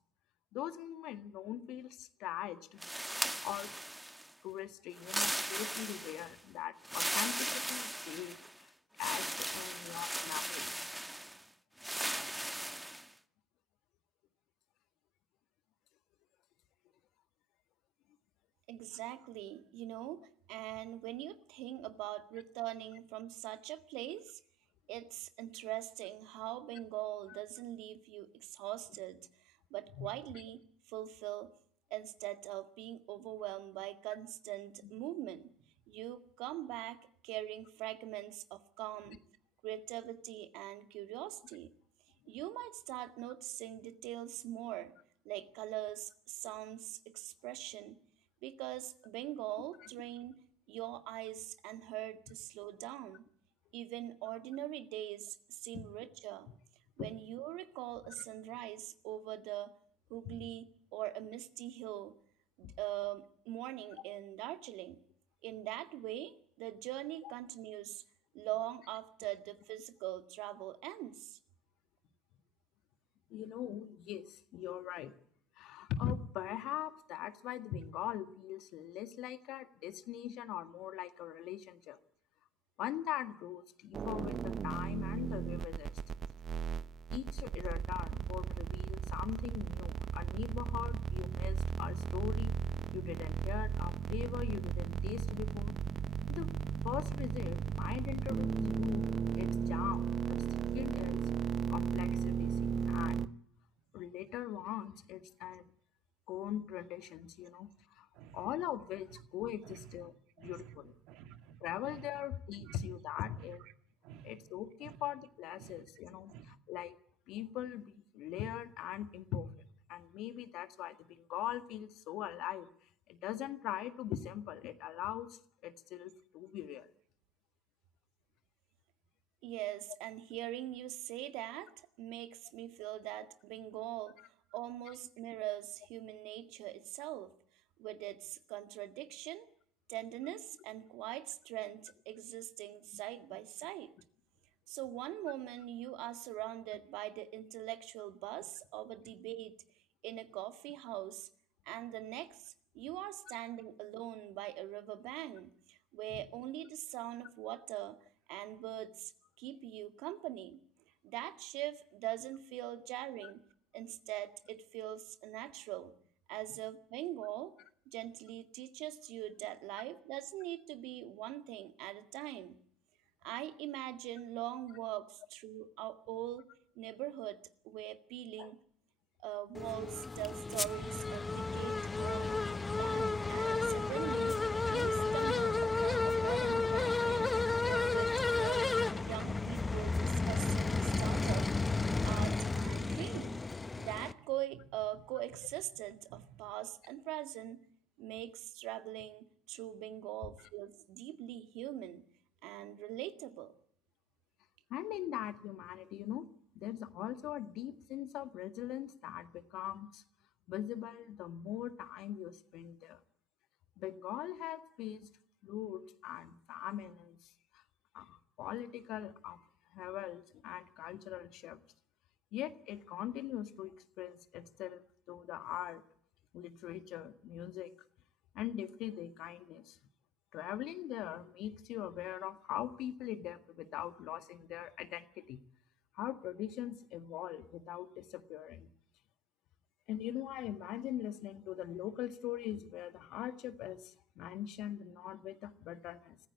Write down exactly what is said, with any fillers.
Those moments don't feel staged or touristy, you know, they feel real. That authenticity stays etched in your memory. Exactly, you know, and when you think about returning from such a place, it's interesting how Bengal doesn't leave you exhausted, but quietly fulfilled instead of being overwhelmed by constant movement. You come back carrying fragments of calm, creativity, and curiosity. You might start noticing details more, like colors, sounds, expression because Bengal train your eyes and heart to slow down. Even ordinary days seem richer when you recall a sunrise over the Hooghly or a misty hill uh, morning in Darjeeling. In that way, the journey continues long after the physical travel ends. You know, yes, you're right. Uh, perhaps that's why the Bengal feels less like a destination or more like a relationship, one that grows deeper with the time and the revisits. Each return would reveal something new, a neighborhood you missed, a story you didn't hear, a flavor you didn't taste before. The first visit might introduce you its charm, the second is complexity, and later ones its an own traditions, you know, all of which coexist beautifully. Travel there teaches you that it, it's okay for the classes, you know, like people be layered and imperfect. And maybe that's why the Bengal feels so alive. It doesn't try to be simple, it allows itself to be real. Yes, and hearing you say that makes me feel that Bengal almost mirrors human nature itself, with its contradiction, tenderness, and quiet strength existing side by side. So, one moment you are surrounded by the intellectual buzz of a debate in a coffee house, and the next you are standing alone by a riverbank where only the sound of water and birds keep you company. That shift doesn't feel jarring, instead, it feels natural, as if Bengal gently teaches you that life doesn't need to be one thing at a time. I imagine long walks through our old neighborhood where peeling uh, walls tell stories of decade worn down, and suddenly you stumble upon a warm cafe with uh, young people discussing startup, art, and dream. That co- uh, coexistence of past and present makes traveling through Bengal feels deeply human and relatable. And in that humanity, you know, there's also a deep sense of resilience that becomes visible the more time you spend there. Bengal has faced floods and famines, uh, political upheavals, and cultural shifts. Yet it continues to express itself through the art, literature, music, and everyday kindness. Traveling there makes you aware of how people adapt without losing their identity, how traditions evolve without disappearing. And you know, I imagine listening to the local stories where the hardship is mentioned not with a bitterness,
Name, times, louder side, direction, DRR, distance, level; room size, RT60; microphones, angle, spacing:
voice 1, 0.5-3.1 3.4-3.7 4.4-8.7 9.0-10.9 29.9-30.1 34.8-34.9 49.8-49.9 55.7-55.9 57.0-57.1 60.3-60.4 62.6-62.7 73.3-75.1 75.6-82.0 82.8-85.9 87.1-92.5 92.9-95.7 96.3-96.5 96.8-99.0 99.4-100.0 100.3-101.2 101.7-103.2 103.9-105.6 106.3-107.7 108.0-108.1 108.3-110.9 111.6-113.6 114.2-117.0 117.3-119.5 119.9-122.7 123.1-126.9 134.2-134.3 178.4-178.5 204.7-206.3 206.6-210.0 210.5-213.0 213.8-215.1 215.4-217.3 217.9-219.4 219.7-221.6 222.3-224.8 225.1-225.8 226.3-227.7 228.3-229.8 230.3-235.4 235.9-238.7 239.9-246.2, left 12 dB, 65° left, 10 dB, 1.8 m, -41 dB
sound 1, 2.8-4.3 5.0-6.3 6.8-8.5 9.0-11.4 11.8-13.1, right 1 dB, 5° right, 1.6 m, -38 dB
voice 2, 18.7-20.2 20.5-24.4 24.9-29.2 29.5-30.6 30.9-31.5 31.9-35.5 35.9-39.2 39.6-41.7 42.3-44.9 45.3-48.0 48.4-50.4 50.7-53.2 53.7-56.5 57.0-59.7 60.1-62.1 62.6-65.0 65.4-68.0 68.3-71.4 108.1-108.4 109.7-110.0 110.4-110.8 111.1-112.1 112.6-112.8 113.4-113.6 114.0-114.4 114.8-115.0 115.6-115.8 116.3-116.5 129.4-134.1 134.5-137.3 137.8-139.5 139.9-143.9 144.7-149.5 150.0-151.3 151.7-158.0 158.3-159.1 159.4-160.6 161.0-163.4 163.7-165.9 166.3-167.5 167.9-172.6 173.2-176.4 176.8-177.4 177.6-178.6 179.2-182.4 182.7-184.4 184.7-187.3 187.7-188.1 188.4-191.5 192.0-193.4 193.7-197.6 198.0-202.0 202.4-203.5, right 15 dB, 70° right, 9 dB, 1.9 m, -42 dB
sound 2, 83.9-103.3, right 7 dB, 40° right, 1.1 m, -36 dB
sound 3, 179.5-194.1, left 3 dB, 20° left, 1.1 m, -33 dB
25.5 x 15.0 x 8.4 m, 0.63 s
hypercardioid pair, 70°, 0 cm